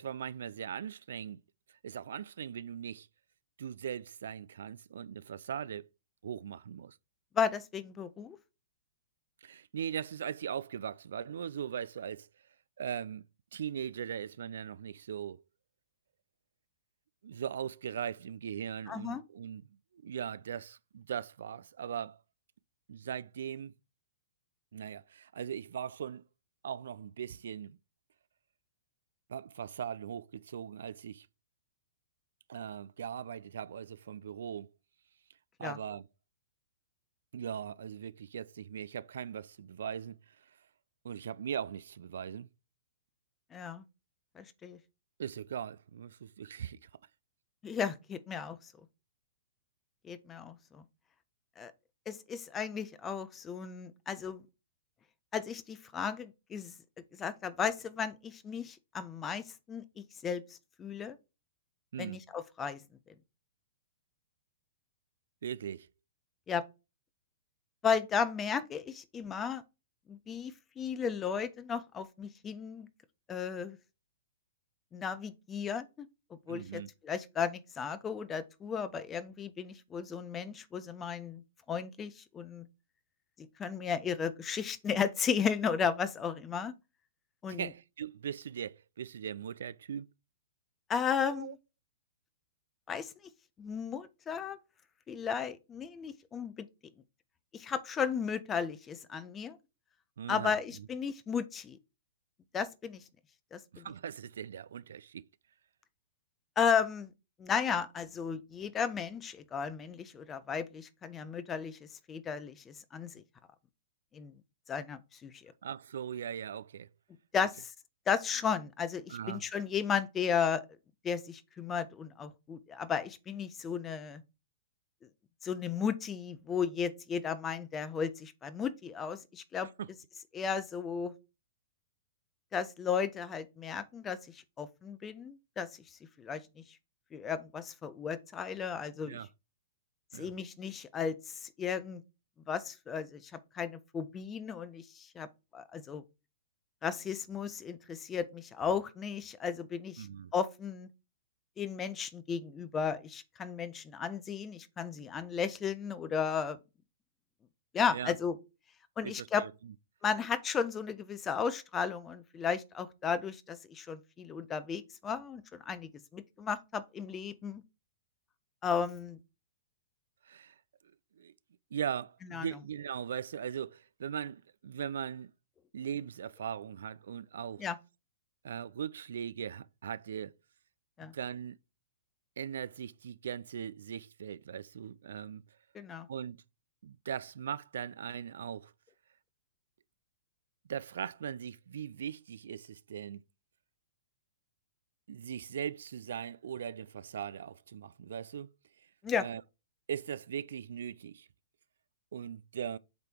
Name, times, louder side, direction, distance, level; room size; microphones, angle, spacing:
voice 1, 0.0-1.4 1.8-3.1 3.6-5.8 6.2-7.0 9.4-12.3 12.8-13.3 13.5-15.4 17.2-19.7 20.0-22.2 22.9-23.7 24.7-26.2 26.6-27.8 29.3-31.3 32.5-34.7 35.6-36.1 37.3-40.2 41.0-42.5 45.2-46.9 61.9-62.2 65.4-65.9 76.5-76.9 87.5-90.1 91.3-91.5 100.2-100.6 103.7-105.2 115.6-116.9 119.1-119.4 129.8-129.9 139.0-139.3 140.1-140.3 150.0-150.3 157.9-158.2 159.0-159.7 170.3-170.5 171.2-171.3 171.7-175.3 175.7-177.7 178.4-180.3 181.1-181.6 182.4-185.4 186.1-186.4 186.8-188.7 190.7-193.2 195.1-198.5 199.2-199.4 199.9-201.3 202.1-202.8, right 8 dB, 70° right, 0.4 m, -39 dB
voice 2, 7.3-8.4 18.9-19.2 35.6-35.8 43.5-43.8 44.4-44.8 47.6-48.6 50.0-50.8 51.6-51.7 52.1-54.4 55.3-56.7 57.1-61.2 62.0-62.8 66.5-66.6 67.8-69.6 70.1-72.9 73.3-73.8 74.9-76.1 76.5-82.7 83.6-86.7 87.4-87.7 90.9-91.6 92.9-93.1 93.6-94.6 95.1-96.7 97.5-99.6 100.3-101.8 102.5-103.0 103.5-103.9 106.6-107.1 107.4-111.8 112.1-113.2 114.1-114.3 114.7-115.5 117.3-117.7 118.1-120.6 121.0-124.2 125.4-129.7 130.3-131.1 132.5-135.7 136.2-136.4 137.1-139.2 140.1-142.0 142.5-145.3 145.5-146.0 146.8-150.1 150.3-150.9 151.6-156.6 157.7-158.4 159.0-159.4 160.0-167.6 168.6-169.2 172.3-172.5 177.6-177.8 181.0-181.1 185.7-186.1 199.0-199.3, left 6 dB, 20° left, 0.8 m, -34 dB
8.0 x 3.4 x 4.4 m
hypercardioid pair, 120°, 0 cm